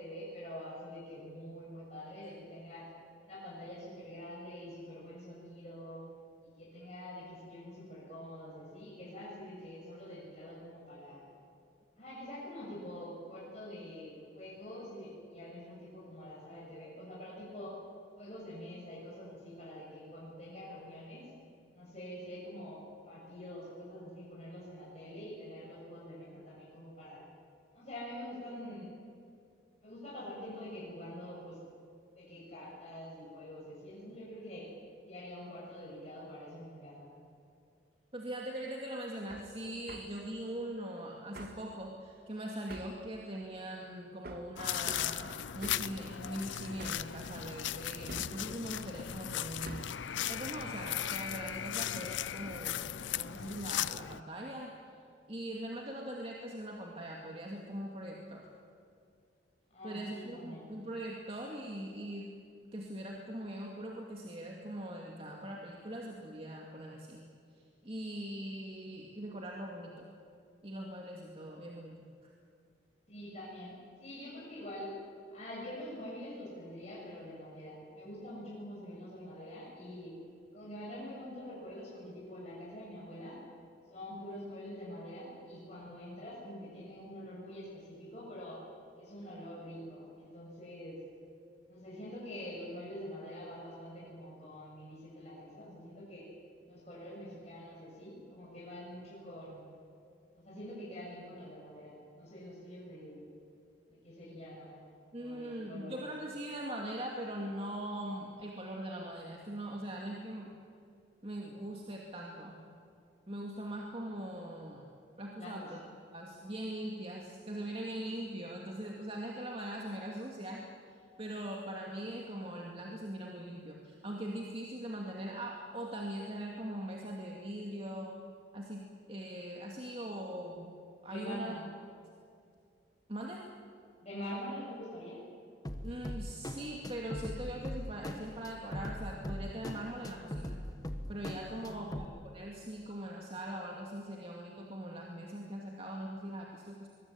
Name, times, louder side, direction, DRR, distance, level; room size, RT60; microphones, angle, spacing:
voice 1, 0.0-2.8 3.2-6.0 6.4-11.3 12.0-17.8 18.2-21.3 21.7-27.2 27.7-28.9 29.8-31.6 32.1-34.7 35.1-37.1 59.7-60.7 73.1-74.9 75.3-80.1 80.5-83.4 83.9-88.6 89.0-91.0 91.7-96.3 96.7-99.7 100.4-103.2 103.9-104.8 105.2-106.1 115.4-115.7 131.1-131.6 134.0-135.2 141.6-142.1, equal, 35° left, -6 dB, 7.0 m, -46 dB
voice 2, 38.1-54.7 55.3-58.5 59.8-62.3 62.7-67.2 67.8-70.1 70.6-72.0 72.2-72.3 105.1-110.5 111.2-112.6 113.3-114.8 115.2-115.8 116.1-120.6 120.9-128.2 128.5-130.8 131.0-131.5 133.1-133.5 135.8-140.6 141.1-146.9, right 1 dB, 30° right, -1 dB, 2.3 m, -41 dB
Hammer, 39.3-39.5 39.9-40.1 41.3-41.6 42.7-43.0 44.2-44.5 44.9-45.1 45.6-45.9 46.8-47.1 48.1-48.4 49.7-50.0, right 2 dB, 50° right, 2.0 m, -45 dB
sound 1, 44.6-54.2, left 11 dB, 80° left, 0.6 m, -37 dB
sound 2, 135.6-142.0, left 1 dB, 20° left, 1.3 m, -41 dB
24.5 x 21.5 x 8.6 m, 2.4 s
head